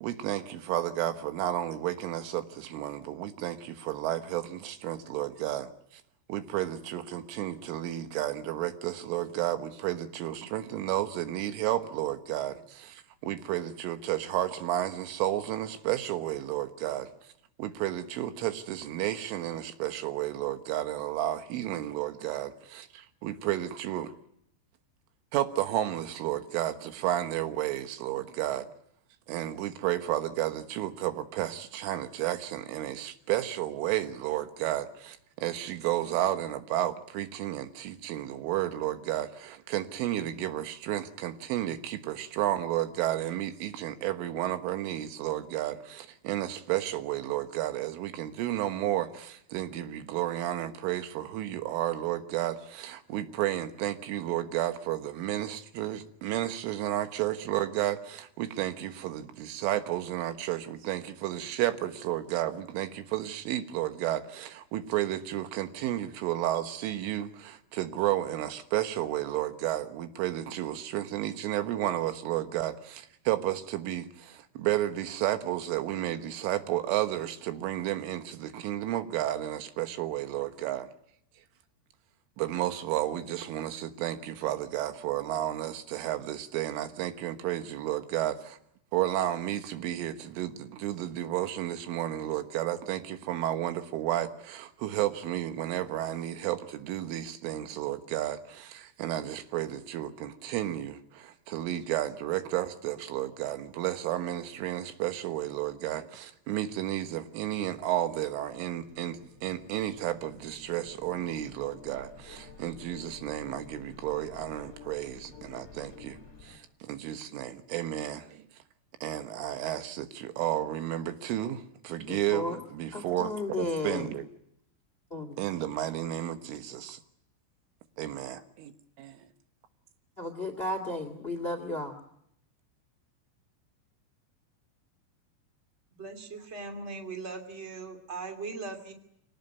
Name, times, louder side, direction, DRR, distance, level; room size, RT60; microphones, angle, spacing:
voice 1, 0.0-6.0 6.3-17.1 17.6-24.1 25.3-28.7 29.3-80.9 82.4-88.6 88.9-118.5 119.0-124.3 125.4-127.0 128.0-128.7 129.0-129.3, right 13 dB, 80° right, 8 dB, 3.8 m, -32 dB
sound 1, 107.4-116.6, left 5 dB, 30° left, 4.1 m, -51 dB
voice 2, 122.1-122.6 122.9-124.1 125.1-125.4 130.2-132.0, left 2 dB, 75° left, 9 dB, 0.5 m, -34 dB
voice 3, 135.9-138.9, right 3 dB, 25° right, 5 dB, 1.7 m, -39 dB
25.5 x 18.5 x 9.4 m, 0.74 s
omnidirectional pair, 5.6 m